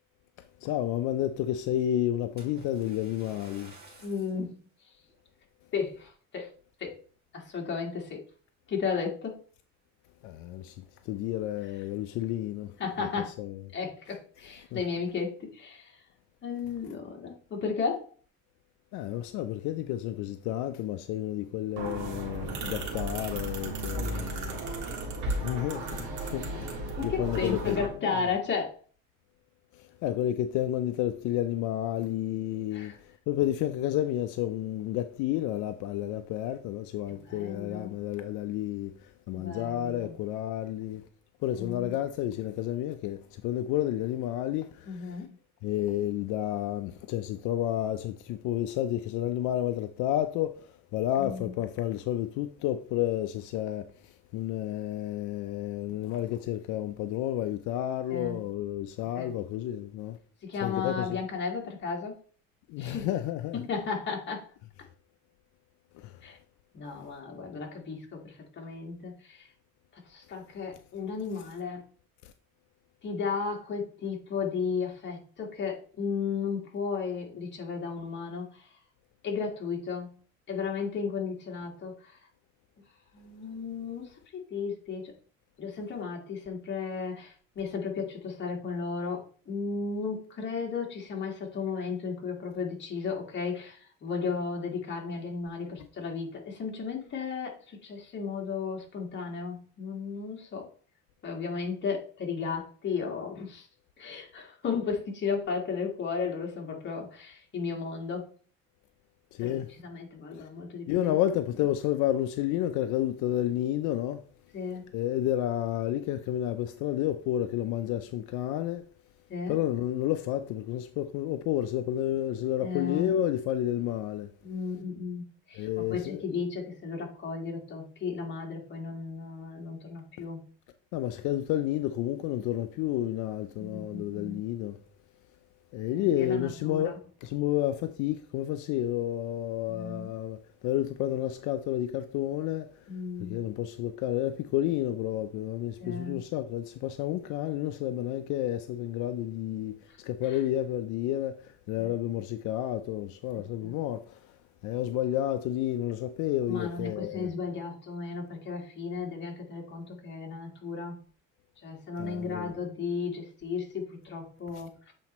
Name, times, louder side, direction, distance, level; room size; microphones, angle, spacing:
voice 1, 0.6-3.8 10.2-13.1 13.4-13.6 14.7-14.8 18.9-24.6 25.3-28.3 29.7-41.0 41.4-45.2 45.6-60.2 60.6-61.2 62.7-63.6 65.9-66.2 72.2-72.3 109.3-109.8 110.3-110.5 110.9-114.2 114.9-118.8 119.5-124.3 125.5-126.2 130.9-134.8 135.7-142.8 143.2-154.3 154.6-157.3 162.0-162.5 164.5-164.6, left 12 dB, 75° left, 0.5 m, -31 dB
Splash splatter, 2.4-4.4 5.1-5.3 5.9-6.0, right 2 dB, 30° right, 2.1 m, -51 dB
voice 2, 4.0-4.6 5.7-6.5 6.8-7.0 7.3-8.2 8.7-9.4 12.8-13.4 13.7-15.9 16.4-18.1 24.0-24.3 25.3-25.4 27.0-28.8 32.7-33.0 37.1-37.9 39.3-40.1 41.6-42.0 44.8-45.4 51.2-51.5 58.1-58.4 59.1-59.3 60.4-62.1 62.8-63.1 63.5-64.5 66.2-66.4 66.7-69.5 69.9-71.9 73.0-78.6 79.2-80.2 80.5-82.1 83.1-85.1 85.6-100.7 101.2-103.7 104.0-108.3 109.4-111.2 114.5-114.9 119.3-119.6 122.6-123.1 124.4-130.4 133.6-134.4 135.9-136.9 139.7-140.1 142.9-143.4 145.8-146.2 151.8-151.9 153.6-153.8 156.5-161.0 161.6-164.9, left 5 dB, 35° left, 1.7 m, -34 dB
sound 1, 21.8-27.9, right 2 dB, 75° right, 1.8 m, -34 dB
7.7 x 4.2 x 3.0 m
cardioid pair, 135°, 30 cm